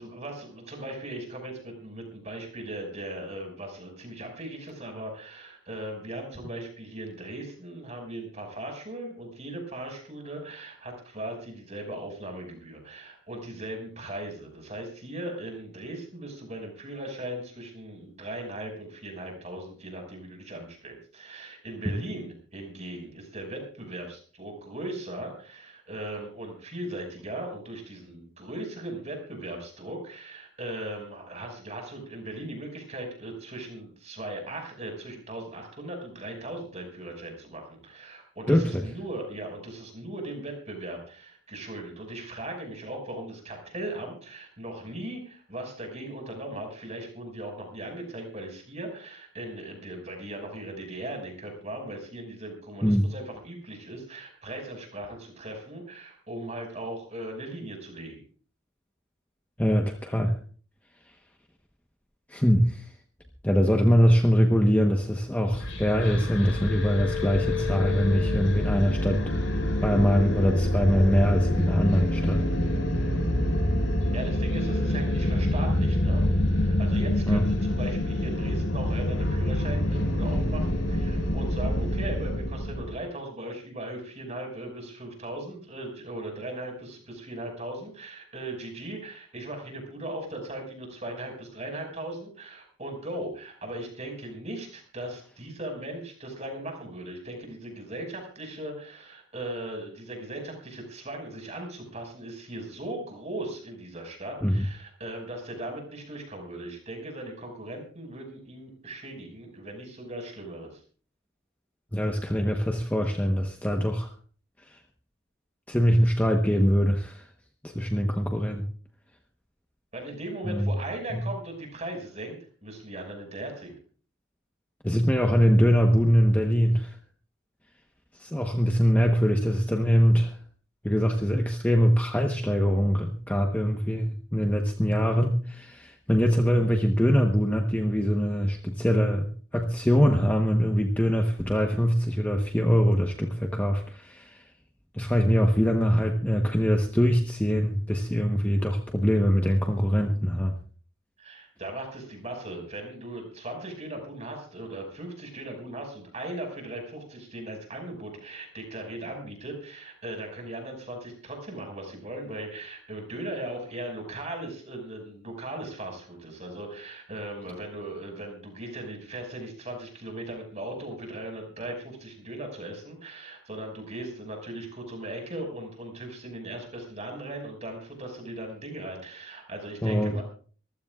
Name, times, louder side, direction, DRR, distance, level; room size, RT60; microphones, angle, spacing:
voice 1, 0.0-58.2 74.1-76.2 76.5-110.8 119.9-122.4 122.6-123.7 151.2-180.2, right 1 dB, 30° right, 3 dB, 5.6 m, -38 dB
voice 2, 38.5-38.8 52.8-53.1 59.6-60.4 62.3-62.9 63.4-69.2 69.8-72.4 77.3-77.5 104.4-104.6 111.9-114.1 114.7-114.8 115.7-117.3 117.6-118.7 120.4-120.7 121.1-121.2 124.8-127.0 128.2-130.4 130.8-144.4 144.9-150.6 179.8-180.1, equal, 10° left, 2 dB, 1.0 m, -23 dB
sound 1, 65.5-82.9, left 1 dB, 70° left, 4.8 m, -26 dB
25.0 x 15.0 x 2.4 m, 0.40 s
head